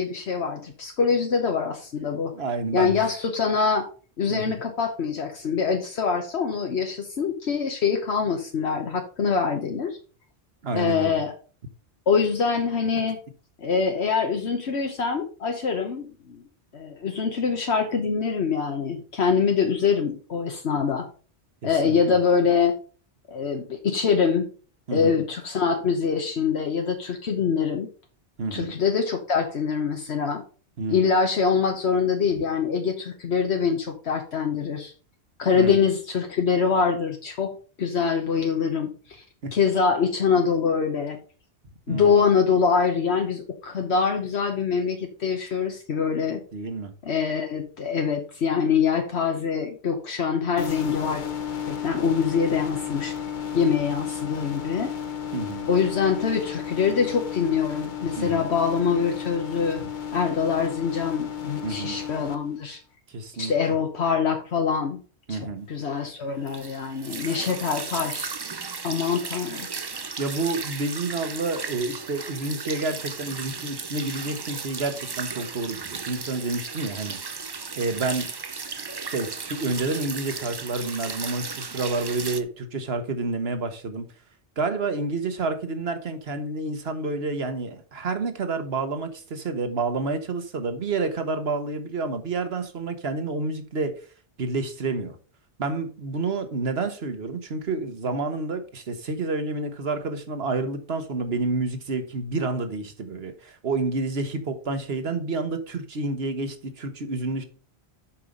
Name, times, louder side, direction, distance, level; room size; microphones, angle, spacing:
voice 1, 0.0-2.3 2.7-3.9 4.2-10.0 10.7-11.3 12.1-13.2 13.6-16.4 16.7-21.1 21.6-22.7 23.3-24.5 24.9-27.9 28.5-30.4 30.9-34.9 35.4-37.5 37.8-39.2 39.5-41.2 41.9-46.4 47.0-51.2 51.7-53.2 53.5-54.9 55.7-59.8 60.1-62.8 63.4-65.0 65.3-65.4 65.7-68.3 68.8-69.7, left 6 dB, 75° left, 1.3 m, -24 dB
voice 2, 2.3-3.0 4.3-4.6 10.6-11.2 21.6-22.0 24.9-25.2 28.4-28.8 30.8-31.1 35.5-35.8 39.4-39.5 41.9-42.2 46.5-46.9 55.3-55.7 58.2-58.4 59.8-59.9 61.6-62.0 63.1-63.5 65.3-65.7 70.2-77.2 77.8-78.3 79.0-84.0 84.6-94.0 94.4-95.1 95.6-107.5, right 3 dB, 70° right, 1.5 m, -29 dB
sound 1, 50.6-62.3, left 8 dB, 50° left, 1.0 m, -33 dB
sound 2, 66.5-82.4, right 4 dB, 30° right, 0.5 m, -35 dB
7.5 x 5.6 x 5.1 m
omnidirectional pair, 1.1 m